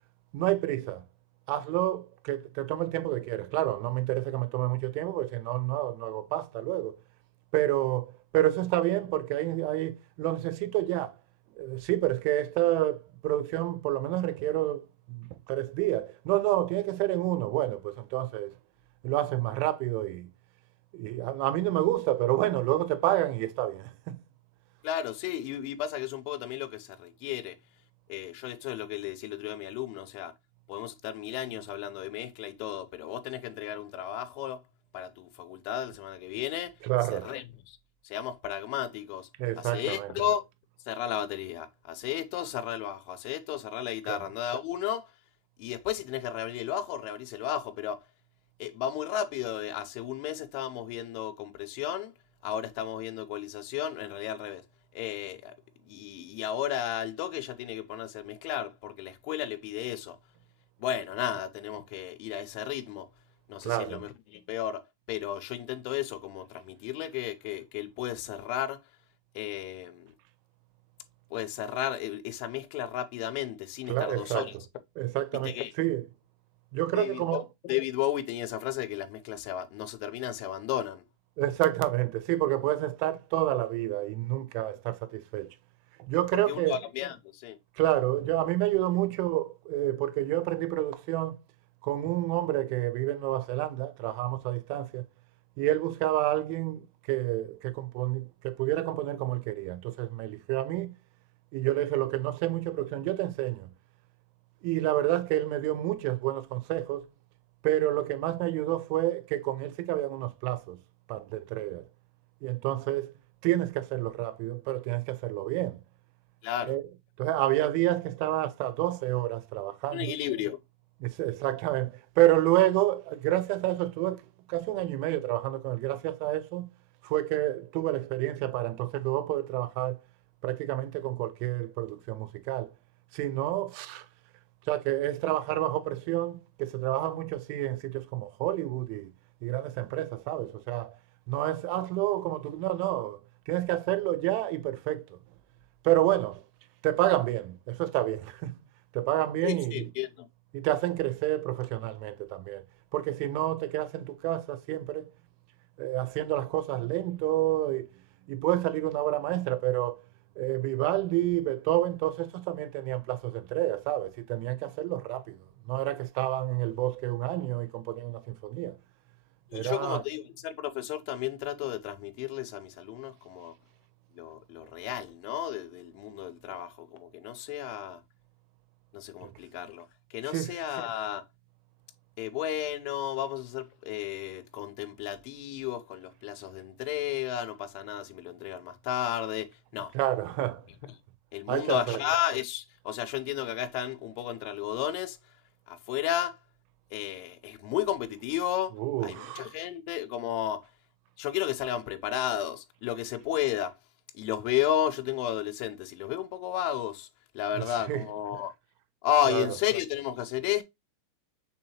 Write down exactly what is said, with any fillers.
No hay prisa. Hazlo que te tome el tiempo que quieres. Claro, no me interesa que me tome mucho tiempo porque si no, no, no hago pasta luego. Pero, pero eso está bien porque ahí, ahí lo necesito ya. Eh, sí, pero es que esta producción por lo menos requiero tres días. No, no, tiene que ser en uno. Bueno, pues entonces lo haces más rápido y, y a, a mí no me gusta, pero bueno, luego te pagan y está bien. Claro, sí, y, y pasa que es un poco también lo que se requiere. Eh, yo esto es lo que le decía el otro día a mi alumno, o sea, podemos estar mil años hablando de mezcla y todo, pero vos tenés que entregar un trabajo para tu facultad la semana que viene, Claro, cerremos, seamos pragmáticos. Hace exactamente. esto, cerrá la batería, hace esto, cerrá el bajo, hace esto, cerrá la guitarra, Claro. andá a uno, y después si tenés que reabrir el bajo, reabrís el bajo, pero eh, va muy rápido. eh, Hace un mes estábamos viendo compresión, ahora estamos viendo ecualización, en realidad al revés. Eh, y, y ahora al toque ya tiene que ponerse a mezclar, porque la escuela le pide eso. Bueno, nada, tenemos que ir a ese ritmo. No sé si es lo Claro. mejor o lo peor, pero yo intento eso, como transmitirle que, que, que él puede cerrar, eh, puede cerrar eh, esa mezcla rápidamente, sin estar Claro, dos exacto, horas. Viste exactamente. que Sí, yo creo que David, Bo- como, David Bowie tenía esa frase de que las mezclas se aba- no se terminan, se abandonan. exactamente, sí, porque puedes estar toda la vida y nunca estar satisfecho. Yo creo Porque uno va que, cambiando, sí. claro, yo, a mí me ayudó mucho eh, porque yo aprendí producción con un hombre que vive en Nueva Zelanda, trabajábamos a distancia, y él buscaba a alguien que, que, componi- que pudiera componer como él quería. Entonces me eligió a mí y yo le dije, lo que no sé mucho de producción, yo te enseño. Y la verdad es que él me dio muchos buenos consejos, pero lo que más me ayudó fue que con él sí que habían unos plazos pa- de entrega. Y entonces tienes que hacerlo rápido, pero tienes que hacerlo bien. Claro, Eh, Entonces había días que estaba hasta doce horas un trabajando. equilibrio. Es- Exactamente. Pero luego, gracias a eso, estuve casi un año y medio trabajando con él. Gracias a eso fue que tuve la experiencia para entonces luego poder trabajar prácticamente con cualquier producción musical. Si no, o sea, que es trabajar bajo presión, que se trabaja mucho así en sitios como Hollywood y, y grandes empresas, ¿sabes? O sea, no es hazlo como tú, no, no, tienes que hacerlo ya y perfecto. Pero bueno, te pagan bien, eso está bien. Te pagan bien Sí, sí, y, entiendo. y te hacen crecer profesionalmente también. Porque si no, te quedas en tu casa siempre eh, haciendo las cosas lento y, y puede salir una obra maestra, pero eh, Vivaldi, Beethoven, todos estos también tenían plazos de entrega, ¿sabes? Y tenían que hacerlo rápido. No era que estaban en el bosque un año y componían una sinfonía. Y yo, como Era, te digo, al ser profesor también trato de transmitirles a mis alumnos como lo, lo real, ¿no? De- del mundo del trabajo, como que no sea, no sé cómo explicarlo, que no sí, sea, eh, bueno, vamos a ser eh, contemplativos con los plazos de entrega, no pasa nada si me lo entregan más tarde. No, claro, el hay que mundo hacerlo. allá es, o sea, yo entiendo que acá están un poco entre algodones, afuera eh, es muy competitivo, hay mucha Uf, gente, como yo quiero que salgan preparados, lo que se pueda, y los veo, yo tengo adolescentes, y los veo un poco vagos, la verdad, sí, como, ay, ¿en claro. serio tenemos que hacer esto?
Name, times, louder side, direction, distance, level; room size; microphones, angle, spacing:
voice 1, 0.3-1.0 1.5-7.0 7.5-11.2 11.6-18.6 19.0-20.3 20.9-24.2 36.8-37.3 39.4-40.1 44.1-44.2 63.6-64.0 73.9-74.5 75.0-76.0 76.7-77.4 81.4-85.6 86.1-86.8 87.8-91.4 91.8-95.0 95.6-100.9 101.5-103.7 104.6-107.1 107.6-110.8 111.1-111.9 112.4-113.1 113.4-115.8 116.7-116.9 117.2-120.1 121.0-124.2 124.5-126.7 127.0-130.0 130.4-132.7 133.1-134.1 134.7-139.1 139.4-141.0 141.3-143.2 143.5-145.2 145.8-146.4 146.8-148.6 148.9-149.9 150.5-152.6 152.9-155.1 155.8-157.9 158.3-160.0 160.4-165.4 165.7-168.8 169.5-170.0 179.2-179.3 180.3-180.6 189.9-190.7 191.5-192.0 198.8-199.5 207.6-208.0 209.3-209.5, right 16 dB, 90° right, 3.1 m, -29 dB
voice 2, 24.8-27.6 28.1-30.3 30.7-34.6 34.9-36.7 37.0-37.8 38.0-39.3 39.6-40.4 40.9-45.1 45.6-48.1 48.6-52.1 52.4-54.6 55.0-55.5 55.9-60.2 60.8-63.1 63.5-68.8 69.4-70.1 71.3-74.6 75.4-75.7 76.9-81.0 86.3-87.6 116.4-116.8 119.9-120.6 149.4-150.3 169.5-173.5 174.1-178.0 178.9-181.3 182.2-189.9 190.7-191.0 191.3-195.2 195.7-196.4 196.9-200.7 201.2-203.8 204.1-207.1 207.3-208.5 209.0-210.6, left 11 dB, 90° left, 3.1 m, -33 dB
6.8 x 2.8 x 2.7 m
omnidirectional pair, 5.4 m